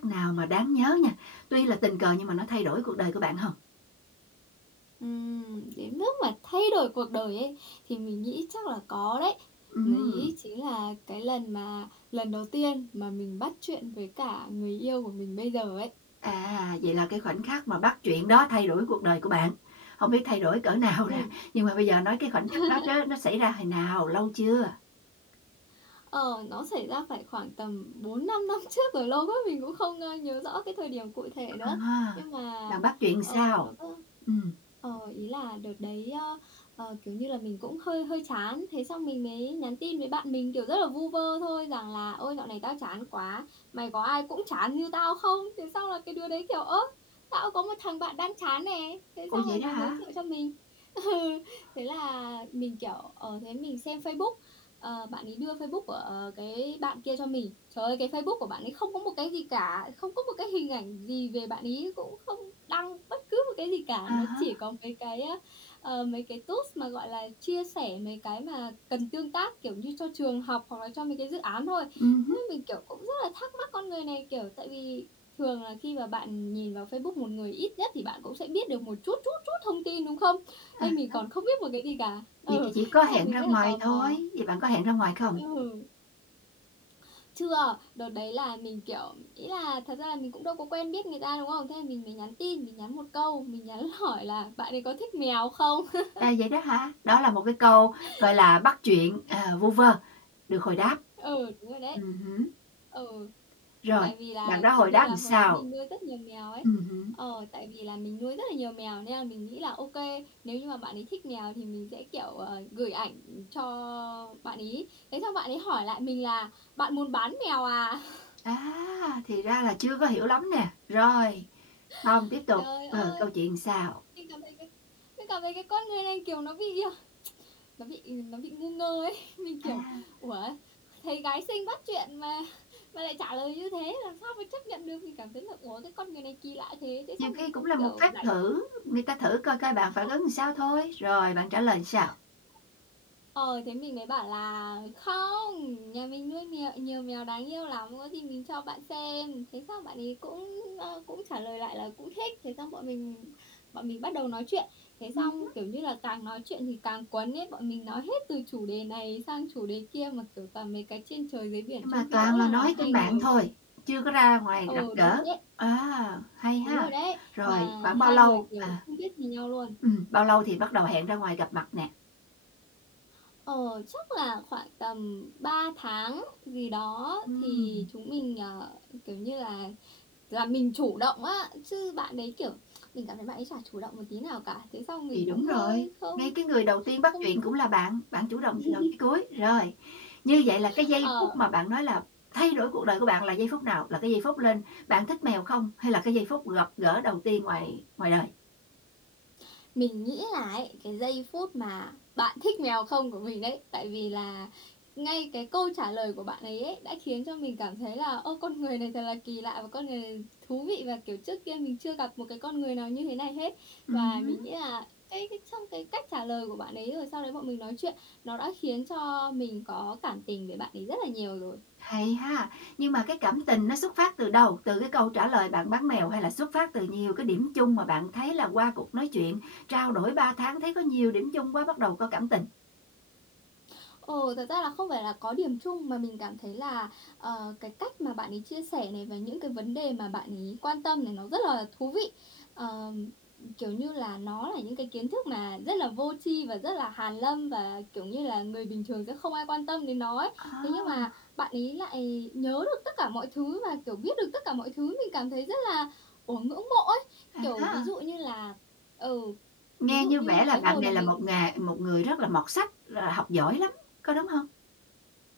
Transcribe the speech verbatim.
nào mà đáng nhớ nha, tuy là tình cờ nhưng mà nó thay đổi cuộc đời của bạn hông? Ừm, đến mức mà thay đổi cuộc đời ấy, thì mình nghĩ chắc là có đấy. Đấy Ừm. chính là cái lần mà lần đầu tiên mà mình bắt chuyện với cả người yêu của mình bây giờ ấy. À, vậy là cái khoảnh khắc mà bắt chuyện đó thay đổi cuộc đời của bạn. Hông biết thay đổi cỡ nào nè, Ừm. nhưng mà bây giờ nói cái khoảnh khắc đó đó, nó xảy ra hồi nào, lâu chưa? Ờ, nó xảy ra phải khoảng tầm bốn năm năm trước rồi, lâu quá mình cũng không, ơ, nhớ rõ cái thời điểm cụ thể nữa. À, Nhưng mà, bạn bắt chuyện ờ, nó sao? có Ừm. ờ, ý là đợt đấy, ơ, ờ, kiểu như là, mình cũng hơi hơi chán, thế xong mình mới nhắn tin với bạn mình, kiểu, rất là vu vơ thôi rằng là "Ôi, dạo này tao chán quá, mày có ai cũng chán như tao không?" Thế xong là cái đứa đấy kiểu: "Ơ, tao có một thằng bạn đang chán nè." Thế Ồ, xong rồi vậy đó nó giới hả? thiệu cho mình. Ừ, thế là mình, kiểu, ờ, thế mình xem Facebook, ờ, bạn ấy đưa Facebook của, ờ, cái bạn kia cho mình. Trời ơi, cái Facebook của bạn ấy không có một cái gì cả, không có một cái hình ảnh gì về bạn ấy, cũng không đăng bất cứ một cái gì cả. À Nó há. chỉ có mấy cái á, ờ, mấy cái post mà, gọi là, chia sẻ mấy cái mà cần tương tác, kiểu như, cho trường học hoặc là cho mấy cái dự án thôi. Ừm Thế hứm. mình, kiểu, cũng rất là thắc mắc con người này, kiểu, tại vì thường là khi mà bạn nhìn vào Facebook một người ít nhất thì bạn cũng sẽ biết được một chút, chút, chút thông tin, đúng không? À Đây mình há. còn không biết một cái gì cả. Vậy thì Ừ, chỉ có thế là hẹn mình ra rất là ngoài tò thôi, mò. vậy bạn có hẹn ra ngoài không? Ừ. Chưa, đợt đấy là mình, kiểu ý là thật ra là mình cũng đâu có quen biết người ta, đúng không? Thế là mình mới nhắn tin, mình nhắn một câu, mình nhắn hỏi là "Bạn ấy có thích mèo không?" À, vậy đó hả? Đó là một cái câu, gọi là, bắt chuyện, à, vu vơ, được hồi đáp. Ừ, đúng rồi đấy. Ừm hứm. Ừ. Rồi, Tại vì bạn là, đó kiểu hồi như đáp là, hồi đấy sao? mình nuôi rất nhiều mèo ấy. Ừm hứm. Ờ, tại vì là mình nuôi rất là nhiều mèo nên là mình nghĩ là ô kê, nếu như mà bạn ấy thích mèo thì mình sẽ, kiểu, ờ, gửi ảnh cho bạn ấy. Thế xong bạn ấy hỏi lại mình là "Bạn muốn bán mèo à?" À, thì ra là chưa có hiểu lắm nè. Rồi, xong tiếp tục, Trời ờ, ơi! câu chuyện sao? Mình cảm thấy cái mình cảm thấy cái con người này, kiểu, nó bị, ờ, nó bị, ừ, nó bị ngu ngơ ấy. Mình, kiểu, À. ủa, thấy gái xinh bắt chuyện mà mà lại trả lời như thế, làm sao mà chấp nhận được. Mình cảm thấy là "Ủa, cái con người này kỳ lạ thế?" Thế Nhiều xong khi mình cũng cũng, là một kiểu, phép giải thử, người ta thử coi coi bạn phản ứng sao thôi. Rồi, bạn trả lời sao? Ờ, thế mình mới bảo là "Không, nhà mình nuôi nhiều nhiều mèo đáng yêu lắm, có gì mình cho bạn xem." Thế xong bạn ấy cũng, ơ, cũng trả lời lại là cũng thích, thế xong bọn mình bọn mình bắt đầu nói chuyện. Thế Ừm xong, hứm. kiểu như là, càng nói chuyện thì càng quấn ấy, bọn mình nói hết từ chủ đề này sang chủ đề kia mà, kiểu, toàn mấy cái trên trời dưới biển Nhưng mà trong khi toàn rõ là ràng là nói trên hai mạng người thôi, chưa có ra ngoài gặp Ừ, đúng rồi gỡ. đấy. À, hay Đúng rồi ha. đấy, Rồi, mà khoảng bao hai người, lâu kiểu, à, không biết gì nhau luôn. ừm, bao lâu thì bắt đầu hẹn ra ngoài gặp mặt nè? Ờ, chắc là khoảng tầm ba tháng gì đó thì Ừm. chúng mình, ờ, kiểu như là là mình chủ động á, chứ bạn đấy, kiểu, mình cảm thấy bạn ấy chả chủ động một tí nào cả. Thế xong mình Thì cũng đúng rồi, hơi không ngay cái người đầu tiên bắt không chuyện cũng là bạn, bạn chủ động từ đầu chí cuối. Rồi, như vậy là cái giây phút Ờ. mà bạn nói là thay đổi cuộc đời của bạn là giây phút nào? Là cái giây phút lên "Bạn thích mèo không?" hay là cái giây phút gặp gỡ đầu tiên ngoài ngoài đời? Mình nghĩ là ấy, cái giây phút mà "Bạn thích mèo không?" của mình đấy. Tại vì là ngay cái câu trả lời của bạn ấy ấy, đã khiến cho mình cảm thấy là "Ơ, con người này thật là kỳ lạ và con người này thú vị." Và, kiểu, trước kia mình chưa gặp một cái con người nào như thế này hết. Ừm Và mình hứm. nghĩ là cái cái trong cái cách trả lời của bạn ấy, rồi sau đấy bọn mình nói chuyện, nó đã khiến cho mình có cảm tình với bạn ấy rất là nhiều rồi. Hay ha! Nhưng mà cái cảm tình nó xuất phát từ đâu? Từ cái câu trả lời bạn bán mèo hay là xuất phát từ nhiều cái điểm chung mà bạn thấy là qua cuộc nói chuyện, trao đổi ba tháng thấy có nhiều điểm chung quá bắt đầu có cảm tình? Ồ, thật ra là không phải là có điểm chung mà mình cảm thấy là, ờ, cái cách mà bạn ấy chia sẻ này và những cái vấn đề mà bạn ấy quan tâm này nó rất là thú vị. Ờm, kiểu như là, nó là những cái kiến thức mà rất là vô tri và rất là hàn lâm và, kiểu như là, người bình thường sẽ không ai quan tâm đến nó ấy. Thế nhưng mà À! bạn ấy lại nhớ được tất cả mọi thứ và, kiểu, biết được tất cả mọi thứ, mình cảm thấy rất là, ủa, ngưỡng mộ ấy. À Kiểu, ví há. dụ như là ừ, ví Nghe dụ như như vẻ là cái bạn hồi mà này là một mình nghà một người rất là mọt sách, là học giỏi lắm, có đúng hông?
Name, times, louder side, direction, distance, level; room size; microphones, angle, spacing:
voice 1, 0.0-3.5 9.8-10.3 16.2-24.8 31.6-32.2 32.7-33.7 34.3-34.5 49.3-50.0 64.1-64.5 72.0-72.4 80.8-81.2 82.5-85.4 96.2-100.2 100.5-101.0 101.9-102.5 103.8-104.1 104.4-105.6 106.6-107.1 118.4-121.4 122.0-122.6 122.9-123.9 129.6-130.0 137.2-142.1 155.1-155.5 161.8-163.5 163.9-165.2 165.6-166.9 167.4-168.8 169.8-171.9 177.3-177.9 185.1-185.9 186.2-191.1 191.3-192.0 192.3-198.3 213.9-214.4 221.8-232.5 250.5-251.1 257.4-257.9 259.8-263.7 264.0-264.4, left 3 dB, 80° left, 0.6 m, -26 dB
voice 2, 5.0-9.5 9.8-15.9 21.1-21.3 22.5-22.9 25.8-32.8 33.3-34.0 34.8-46.9 47.3-50.5 50.9-72.0 72.3-75.0 75.4-84.2 85.3-85.9 87.0-96.3 98.0-98.4 101.2-102.0 102.9-103.3 104.0-106.6 107.2-118.3 121.9-122.1 122.6-123.2 124.2-124.5 125.2-127.0 127.4-130.6 130.9-138.3 140.0-140.1 143.4-163.3 164.7-165.4 166.6-167.2 167.4-169.7 173.5-180.0 180.3-182.6 182.9-186.3 187.1-187.3 188.6-188.9 190.7-191.4 199.4-214.8 215.1-221.6 233.7-243.1 243.4-258.5 259.0-259.3 259.8-261.3, left 1 dB, 20° left, 0.7 m, -34 dB
2.7 x 2.1 x 2.4 m
head